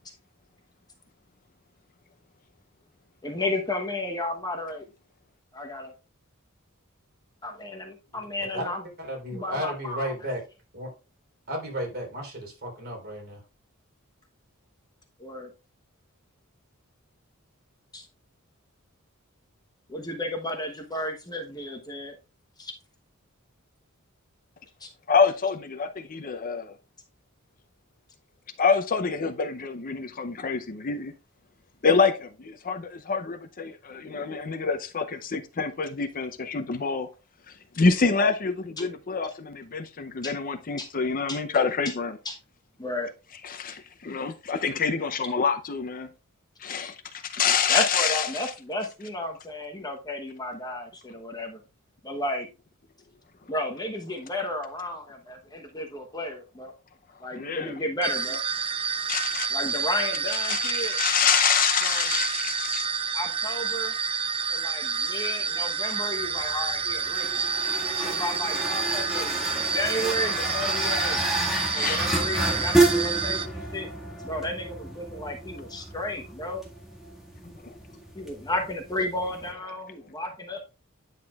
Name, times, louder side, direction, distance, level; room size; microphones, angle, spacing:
voice 1, 3.2-4.9 5.5-5.9 7.4-8.8 9.3-10.1 15.2-15.5 17.9-18.1 19.9-22.2 22.6-22.7 24.8-24.9 40.2-40.3 40.8-40.9 41.3-41.4 42.2-42.3 42.8-43.1 47.7-51.6 52.0-52.5 53.5-56.7 57.2-58.4 59.5-61.0 61.8-62.1 63.1-63.9 64.5-67.4 68.0-71.4 71.7-73.9 74.2-76.6 78.1-80.6, left 1 dB, 20° left, 1.0 m, -33 dB
voice 2, 8.5-10.4 10.7-10.9 11.5-13.4, equal, 50° right, 3.8 m, -33 dB
voice 3, 25.1-26.8 28.6-31.1 31.8-37.1 37.5-42.2 43.4-46.1 46.6-48.5 57.3-57.7 59.1-59.5 60.4-62.9 71.7-72.1 77.4-77.7, left 5 dB, 40° left, 0.6 m, -26 dB
Demon's Presence, 58.0-73.5, right 5 dB, 25° right, 0.5 m, -29 dB
sound 1, 66.2-79.5, right 2 dB, ahead, 1.8 m, -30 dB
9.6 x 6.6 x 2.4 m
head